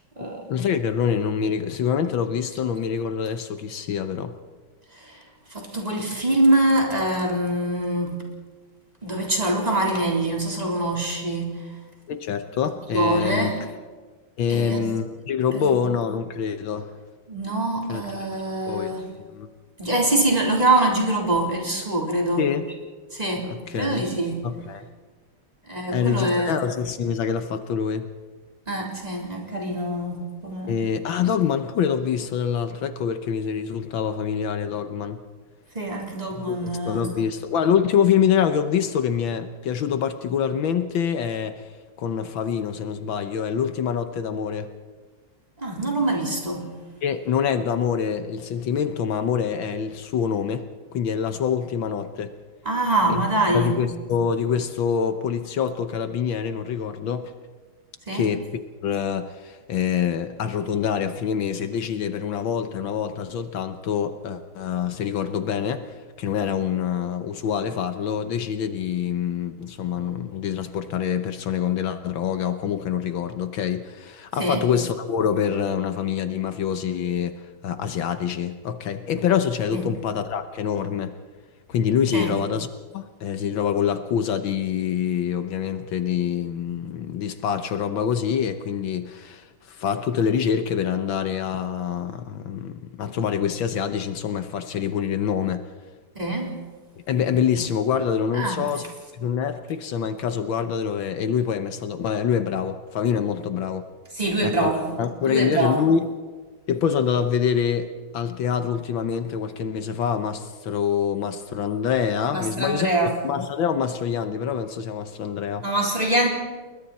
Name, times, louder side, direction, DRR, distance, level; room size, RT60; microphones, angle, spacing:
voice 1, 0.2-4.3 12.1-13.5 14.4-16.9 17.9-18.0 18.7-18.9 19.3-19.5 22.4-22.7 23.4-24.0 24.4-24.9 25.9-28.1 30.7-35.2 36.3-41.6 42.0-44.7 47.0-50.6 50.9-52.3 53.1-53.2 53.5-57.3 58.1-81.1 81.7-82.7 82.9-95.6 97.1-98.8 99.1-103.9 104.4-104.7 105.0-106.1 106.7-115.7, left 7 dB, 75° left, 9 dB, 1.7 m, -25 dB
voice 2, 5.5-8.2 9.0-11.6 12.9-13.5 14.5-14.8 15.5-15.8 17.3-19.1 19.8-22.5 23.1-24.4 25.7-26.6 28.7-30.8 35.7-37.1 45.6-46.7 52.7-53.7 58.1-58.3 74.4-74.6 79.7-79.9 82.1-82.4 96.2-96.5 98.3-98.6 104.1-105.0 105.2-105.9 112.3-113.2 115.6-116.3, right 2 dB, 20° right, -1 dB, 3.7 m, -24 dB
30.0 x 21.5 x 4.2 m, 1.4 s
omnidirectional pair, 2.2 m